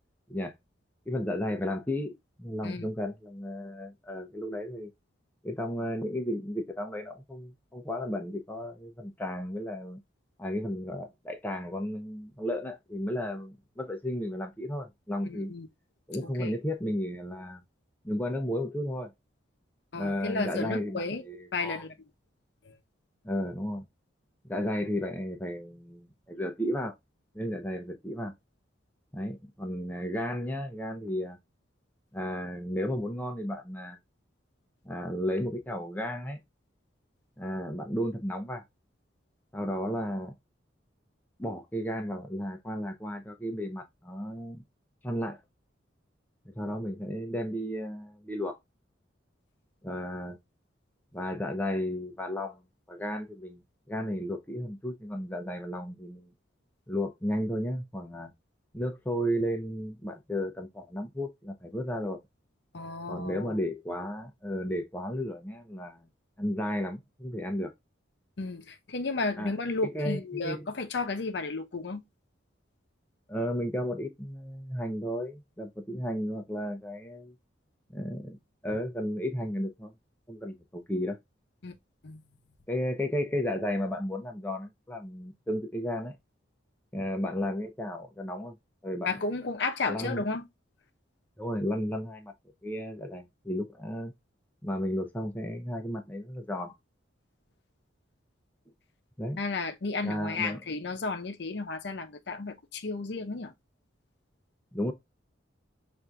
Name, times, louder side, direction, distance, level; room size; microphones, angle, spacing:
voice 1, 1.1-4.9 5.4-10.0 10.4-15.5 16.1-17.6 18.0-19.1 20.0-21.8 23.2-23.8 24.5-26.9 27.3-28.3 29.1-31.4 32.1-34.0 34.8-36.4 37.4-38.6 39.5-40.3 41.4-44.6 45.0-45.4 46.5-48.6 49.8-50.4 51.1-52.6 52.9-53.6 53.9-56.3 56.9-58.3 58.7-62.2 63.1-66.1 66.4-67.7 69.4-69.6 69.8-70.7 73.3-77.3 77.9-78.4 78.6-79.9 80.3-81.2 82.7-86.2 86.9-88.6 88.8-89.1 89.9-90.3 91.4-92.3 92.6-94.1 94.6-96.7 99.2-99.4 100.0-100.6 104.7-104.9, equal, 10° left, 0.5 m, -33 dB
voice 2, 15.2-15.7 16.2-16.5 19.9-21.2 21.5-21.9 22.6-22.7 62.7-63.6 68.4-72.0 81.6-81.7 82.0-82.2 89.0-90.4 99.3-103.5, left 3 dB, 55° left, 0.6 m, -33 dB
5.9 x 2.5 x 2.2 m
head